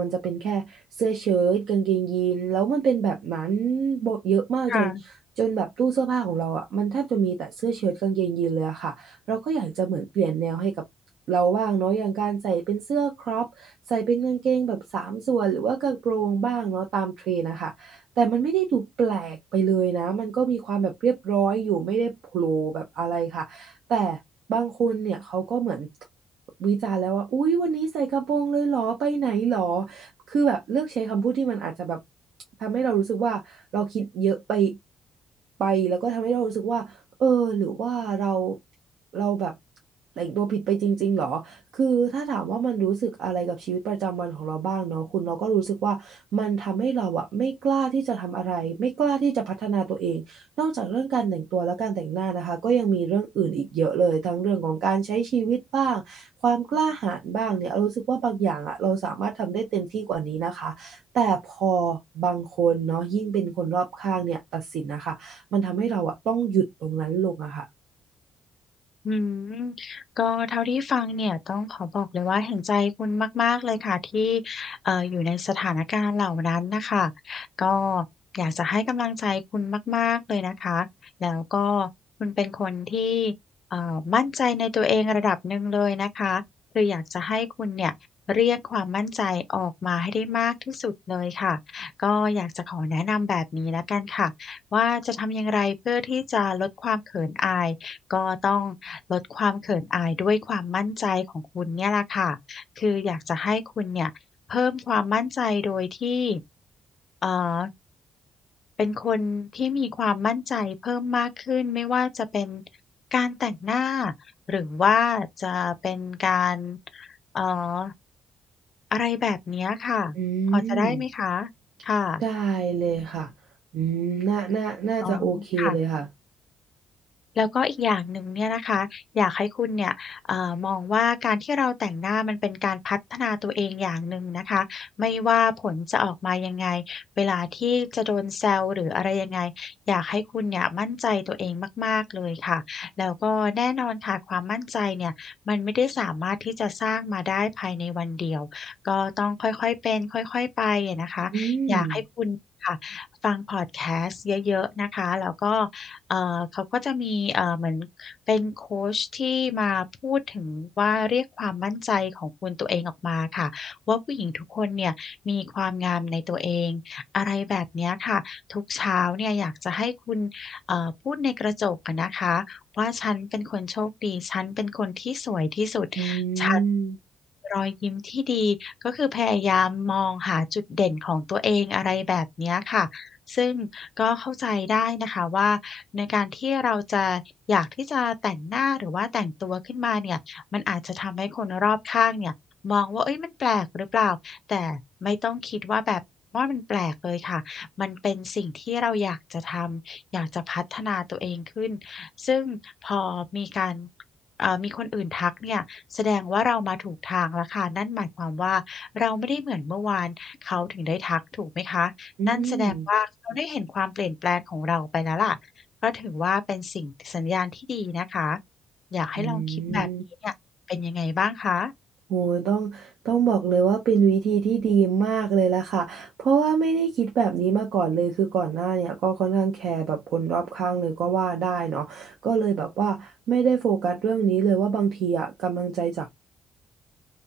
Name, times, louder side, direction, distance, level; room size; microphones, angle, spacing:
voice 1, 0.0-4.9 5.4-10.8 11.3-24.2 24.5-25.9 26.6-32.0 32.6-34.8 35.6-38.6 39.1-39.6 40.2-67.6 120.2-121.0 122.2-123.3 123.7-126.1 151.3-152.0 176.0-177.0 212.2-212.9 219.2-220.0 222.1-236.1, right 6 dB, 80° right, 0.6 m, -25 dB
voice 2, 4.7-5.0 69.0-78.0 78.3-80.9 81.2-81.9 82.2-83.3 83.7-86.4 86.7-87.9 88.3-104.1 104.5-106.4 107.2-107.7 108.8-112.6 113.1-114.1 114.5-117.1 117.3-117.9 118.9-120.2 120.5-121.5 121.8-122.2 125.0-125.8 127.4-176.6 177.4-187.2 187.5-192.3 192.6-196.0 196.3-203.9 204.4-215.4 215.8-218.4 218.9-219.9 220.2-220.3 220.7-221.7, left 6 dB, 50° left, 0.4 m, -26 dB
2.7 x 2.2 x 2.6 m
cardioid pair, 90°, 0 cm